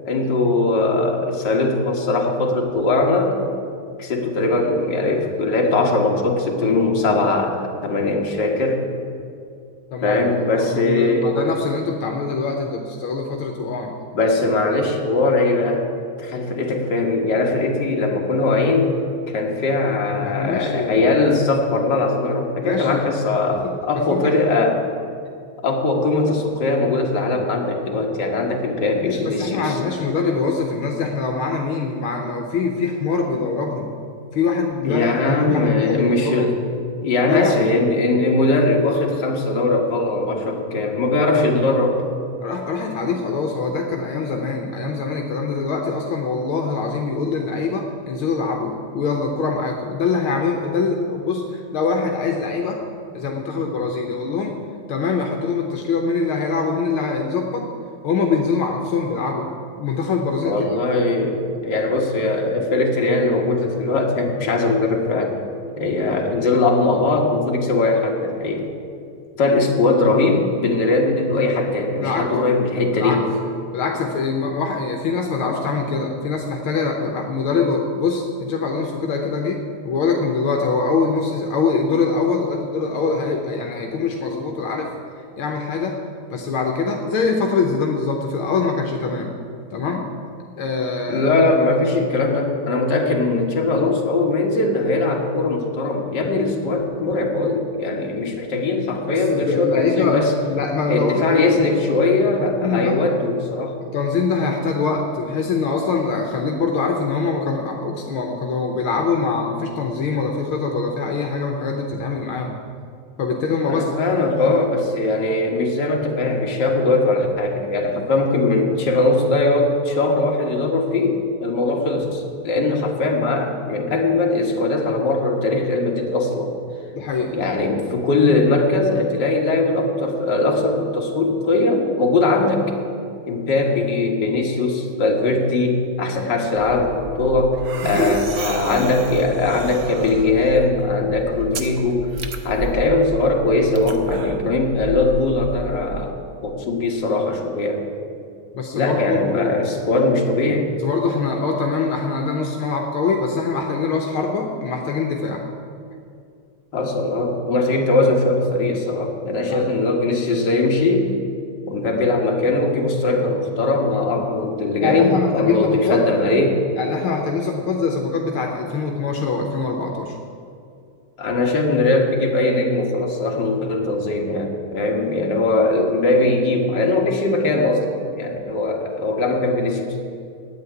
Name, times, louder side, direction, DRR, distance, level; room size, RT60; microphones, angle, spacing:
voice 1, 0.1-3.4 4.0-8.8 10.0-11.4 14.1-15.9 16.2-18.9 19.3-24.9 25.6-29.8 34.9-36.6 37.0-42.0 60.4-65.4 65.8-68.7 69.4-73.3 91.1-100.3 100.9-103.8 113.7-126.5 127.3-132.7 133.3-142.1 142.4-146.2 146.4-147.8 148.7-150.7 156.7-161.1 161.7-166.6 171.2-180.0, left 3 dB, 55° left, 1 dB, 2.0 m, -20 dB
voice 2, 9.9-14.0 20.1-21.1 22.6-23.0 23.5-24.4 29.0-33.9 34.3-36.5 37.3-37.7 42.4-52.8 53.1-54.6 54.9-57.7 58.0-59.5 59.8-60.7 72.0-72.3 72.9-73.2 73.7-84.9 85.2-86.0 86.3-89.3 89.7-90.1 90.6-91.3 99.1-100.2 100.5-101.4 102.6-103.0 103.8-112.6 113.2-114.5 126.9-127.4 148.5-149.5 150.8-155.5 159.5-159.7 164.8-166.0 166.8-170.2, left 4 dB, 75° left, 2 dB, 1.8 m, -23 dB
sound 1, 136.5-146.0, right 2 dB, 75° right, 0.5 m, -31 dB
9.4 x 8.5 x 9.6 m, 2.4 s
omnidirectional pair, 2.4 m